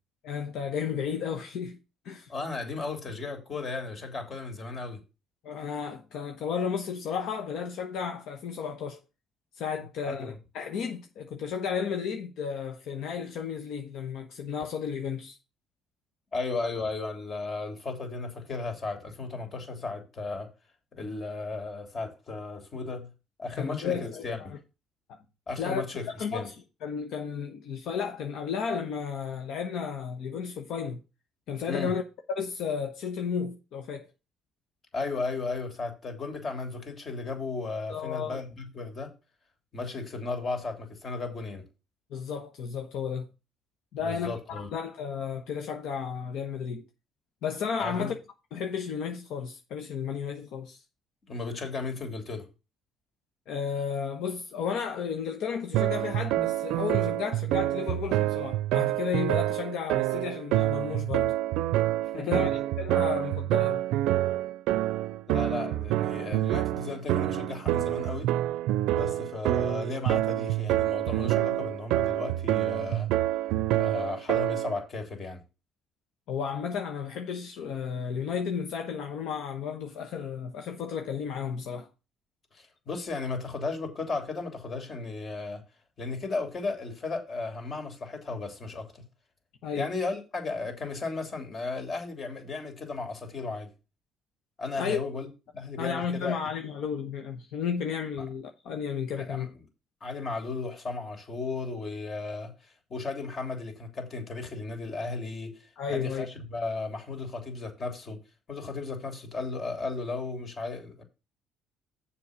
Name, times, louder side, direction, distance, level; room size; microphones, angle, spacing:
voice 1, 0.2-1.8 2.0-2.3 5.4-9.0 9.5-15.4 23.6-24.3 25.1-25.2 25.6-25.8 26.2-26.5 26.8-31.0 31.5-32.0 32.3-34.1 37.9-38.4 42.1-43.3 43.9-46.8 47.4-48.1 48.5-50.8 53.5-61.3 62.1-62.5 62.8-63.8 76.3-81.9 89.6-89.9 94.8-95.0 95.8-99.5 105.8-106.3, left 6 dB, 75° left, 1.2 m, -33 dB
voice 2, 2.3-5.0 10.0-10.4 16.3-20.5 20.9-23.1 23.4-24.6 25.5-26.0 26.3-26.5 31.7-31.9 34.9-39.1 39.7-41.6 44.0-44.7 47.8-48.1 51.2-52.5 62.0-62.6 65.3-68.3 68.9-73.1 73.7-75.4 82.5-85.6 86.0-89.1 89.7-93.7 94.6-95.3 95.5-96.4 99.2-99.6 100.0-108.2 108.5-111.0, left 3 dB, 40° left, 3.4 m, -35 dB
sound 1, 55.7-74.8, right 14 dB, 85° right, 0.4 m, -27 dB
7.2 x 5.7 x 6.4 m
cardioid pair, 100°, 0 cm